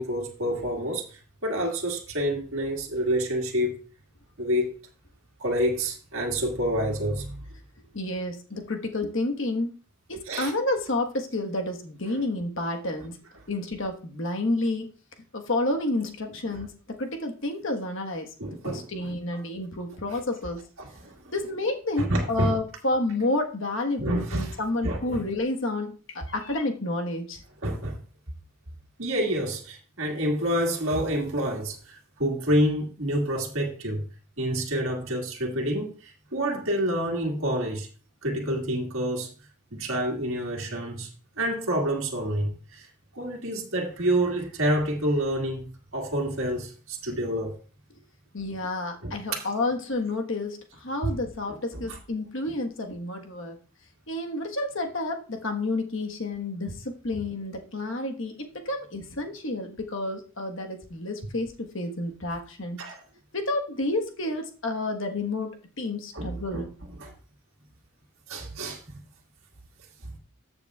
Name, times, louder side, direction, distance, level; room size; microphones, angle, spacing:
voice 1, 0.0-3.7 4.4-4.7 5.4-7.4 10.3-10.5 16.5-16.6 18.4-19.4 20.8-21.3 22.0-22.5 24.0-24.6 24.8-25.2 27.6-28.0 29.0-34.0 34.4-37.9 38.2-39.3 39.7-41.1 41.4-42.9 43.1-47.6 49.0-49.5 51.0-51.1 51.7-52.0 62.8-63.0 66.1-66.6 67.0-67.1 68.3-68.8, right 1 dB, 65° right, 1.9 m, -28 dB
voice 2, 7.9-9.7 10.1-13.2 13.5-14.9 15.3-18.3 18.6-20.6 21.3-27.4 48.3-53.5 54.1-62.8 63.3-66.7, left 2 dB, 60° left, 1.3 m, -30 dB
14.0 x 6.9 x 2.4 m
head